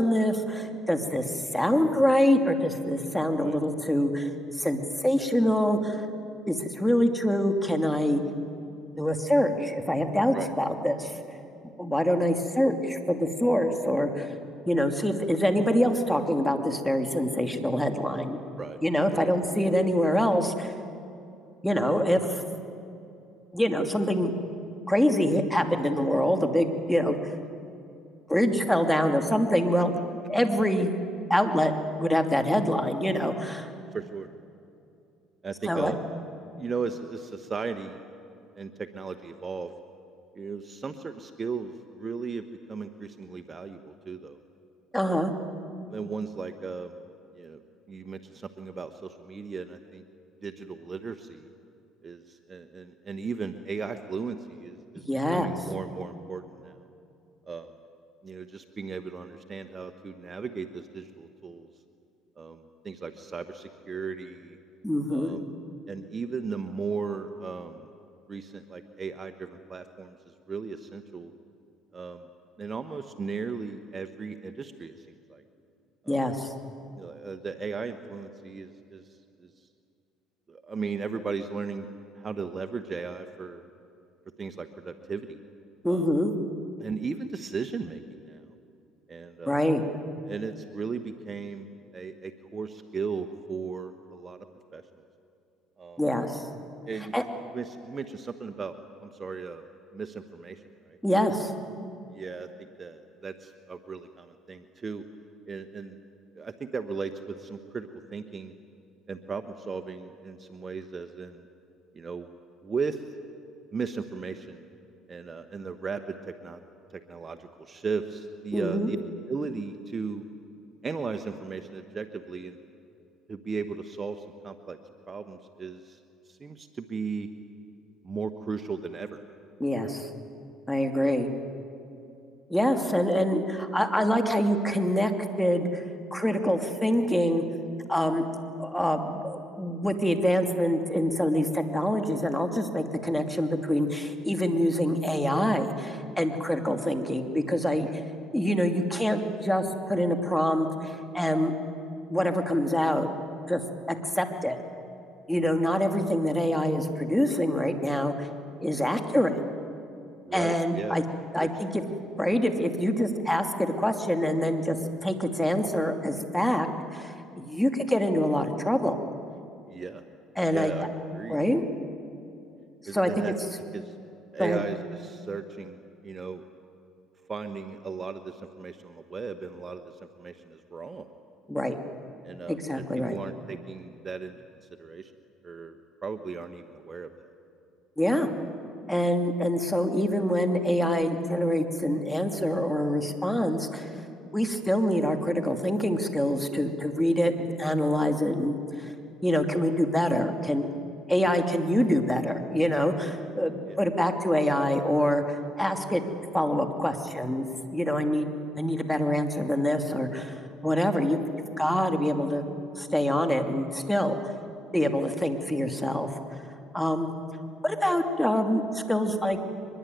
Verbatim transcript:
this? Does this sound right, or does this sound a little too sensational? Is this really true? Can I do a search if I have doubts Right. about this? Why don't I search for the source, or, you know, see if is anybody else talking about this very sensational headline? Right. You know, if I don't see it anywhere else, you know, if, you know, something crazy happened in the world, a big, you know, bridge fell down or something, well, every outlet would have that headline, you know. For sure. I think, So, uh, uh, you know, as, as society and technology evolve, you know, some certain skills really have become increasingly valuable too, though. uh-huh, And ones like, uh, you know, you mentioned something about social media, and I think digital literacy is, and, and, and even A I fluency is, is becoming yes, more and more important now. Uh, you know, just being able to understand how to navigate those digital tools, um, things like cybersecurity, um, mm-hmm, and even the more um, recent like A I-driven platforms is really essential um, in almost nearly every industry. It seems like um, yes, you know, uh, the A I influency is is is. I mean, everybody's learning how to leverage A I for for things like productivity um, mm-hmm, and even decision making now, and um, right, and it's really became a, a core skill for a lot of professionals. Um, yes, and you, and, you men- you mentioned something about, I'm sorry, uh, misinformation, right? yes, Yeah, I think that that's a really common thing too, and, and I think that relates with some critical thinking and problem solving in some ways, as in, you know, with misinformation and uh, and the rapid techno- technological shifts, the uh, the mm-hmm, ability to analyze information objectively and to be able to solve some complex problems is seems to be more crucial than ever. yes, I agree. Yes, and and I, I like how you connected critical thinking um, uh, with the advancement in some of these technologies, and I'll just make the connection between even using A I and critical thinking because I, you know, you can't just put in a prompt and whatever comes out, just accept it. You know, not everything that A I is producing right now is accurate, Right? and Yeah. I I It's think if right, if if you just ask it a question and then just take its answer as fact, you could get into a lot of trouble. Yeah, And I yeah, I agree. right? So Because I think it's because go A I is, ahead. is searching, you know, finding a lot of this information on the web, and a lot of this information is wrong, Right. and um, and Exactly people right. aren't taking that into consideration, or probably aren't even aware of that. Yeah. And and so even when A I generates an answer or a response, we still need our critical thinking skills to to read it, analyze it, and you know, can we do better? Can A I, can you do better? You know, uh, Yeah, put it back to A I or ask it follow up questions. You know, I need I need a better answer than this or whatever. You, you've got to be able to stay on it and still be able to think for yourself. Um, what about um, skills like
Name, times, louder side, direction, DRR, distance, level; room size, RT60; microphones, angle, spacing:
voice 1, 0.0-4.3 4.6-6.1 6.5-8.2 9.0-11.1 11.8-14.3 14.7-18.4 18.8-20.7 21.6-22.4 23.5-24.3 24.9-27.2 28.3-30.0 30.3-30.9 31.3-31.7 32.0-33.7 35.7-35.9 44.9-45.3 55.1-55.5 64.8-65.4 76.1-76.5 85.8-86.3 89.5-89.8 96.0-96.4 97.1-97.2 101.0-101.5 118.5-118.9 129.6-130.1 130.7-131.3 132.5-135.1 135.4-135.8 136.1-137.4 137.9-138.2 138.6-147.9 148.3-151.5 152.1-153.1 153.5-153.6 153.9-154.6 155.3-158.3 158.6-159.4 160.3-161.0 161.3-161.8 162.2-164.8 165.0-169.0 170.4-170.7 171.3-171.6 172.9-173.2 174.4-174.6 181.5-181.8 182.5-183.2 188.0-188.3 188.9-193.9 194.3-198.9 199.2-200.7 201.1-206.0 206.3-207.4 207.7-208.3 208.6-211.2 211.6-212.4 212.8-214.2 214.7-216.1 216.7-217.1 217.6-219.4, equal, 5° left, 5 dB, 2.8 m, -25 dB
voice 2, 33.9-34.3 35.4-36.0 36.6-38.0 38.6-39.7 40.3-44.4 45.0-45.2 45.9-47.0 47.3-47.6 47.9-50.0 50.4-51.5 52.0-55.0 55.3-56.8 57.5-57.7 58.2-61.7 62.4-64.6 65.1-65.4 65.9-67.9 68.3-70.2 70.5-71.3 71.9-72.3 72.6-75.4 76.0-76.3 77.0-79.0 79.4-79.5 80.5-81.9 82.2-83.6 84.4-85.4 85.8-86.1 86.8-88.4 89.1-89.6 90.2-94.4 94.7-94.8 95.8-96.0 96.9-97.3 97.5-99.6 99.9-101.0 102.1-105.0 105.5-106.0 106.3-108.5 109.1-111.5 111.9-112.3 112.6-113.0 113.7-114.6 115.1-116.6 116.9-119.0 119.3-120.2 120.8-122.6 123.3-124.8 125.1-126.0 126.3-127.3 128.0-129.2 131.0-131.2 147.9-148.0 155.5-155.6 160.3-161.0 161.4-161.5 169.7-170.0 170.5-171.4 172.9-173.3 173.7-173.9 174.3-176.4 177.3-181.0 182.2-184.4 184.8-185.1 185.4-187.3 203.7-203.8, right 5 dB, 35° right, 8 dB, 1.2 m, -36 dB
23.5 x 22.0 x 9.4 m, 2.6 s
supercardioid pair, 80°, 0 cm